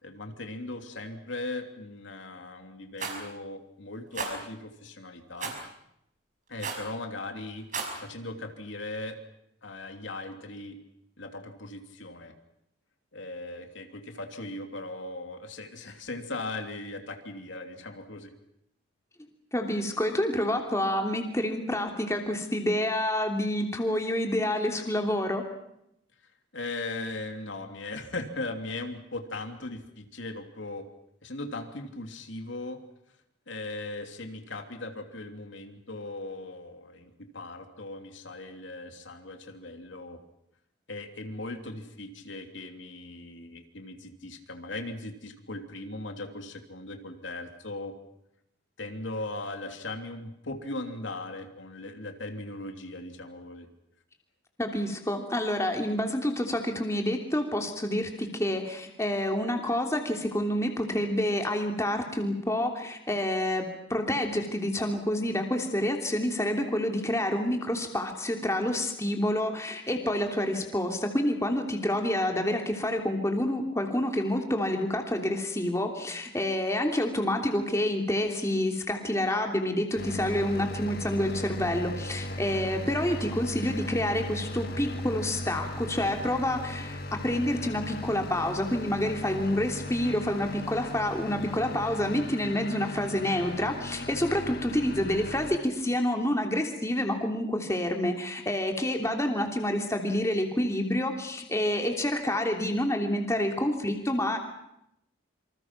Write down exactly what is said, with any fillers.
eh, mantenendo sempre un, un livello molto alto di professionalità, eh, però magari facendo capire eh, agli altri la propria posizione, eh, che è quel che faccio io, però se, se, senza gli attacchi di ira, diciamo così. Capisco. E tu hai provato a mettere in pratica quest'idea di tuo io ideale sul lavoro? Eh, no, mi è, mi è un po' tanto difficile, proprio essendo tanto impulsivo, eh, se mi capita proprio il momento in cui parto, mi sale il sangue al cervello, è, è molto difficile che mi, che mi zittisca. Magari mi zittisco col primo, ma già col secondo e col terzo tendo a lasciarmi un po' più andare con le, la terminologia, diciamo così. Capisco. Allora, in base a tutto ciò che tu mi hai detto, posso dirti che eh, una cosa che secondo me potrebbe aiutarti un po', eh, proteggerti, diciamo così, da queste reazioni sarebbe quello di creare un microspazio tra lo stimolo e poi la tua risposta. Quindi quando ti trovi ad avere a che fare con qualcuno, qualcuno che è molto maleducato e aggressivo, eh, è anche automatico che in te si scatti la rabbia, mi hai detto ti sale un attimo il sangue al cervello, eh, però io ti consiglio di creare questo piccolo stacco, cioè prova a prenderti una piccola pausa, quindi magari fai un respiro, fai una piccola, fra- una piccola pausa, metti nel mezzo una frase neutra e soprattutto utilizza delle frasi che siano non aggressive ma comunque ferme, eh, che vadano un attimo a ristabilire l'equilibrio e, e cercare di non alimentare il conflitto ma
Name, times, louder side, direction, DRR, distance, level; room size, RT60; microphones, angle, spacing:
voice 1, 0.0-5.5 6.5-7.7 8.0-9.2 9.6-10.7 11.2-12.3 13.1-18.3 26.5-30.9 31.2-32.8 33.5-40.2 40.9-47.9 48.8-53.7, left 2 dB, 70° left, 5 dB, 3.0 m, -38 dB
Rattle, 3.0-3.2 4.1-4.3 5.4-5.6 6.6-6.9 7.6-7.9, right 4 dB, 40° right, 5.9 m, -33 dB
voice 2, 19.5-25.4 54.6-104.4, left 1 dB, 15° left, 3 dB, 3.1 m, -28 dB
sound 1, 79.9-95.6, left 1 dB, 50° left, 1.8 m, -37 dB
27.5 x 26.5 x 6.0 m, 0.79 s
head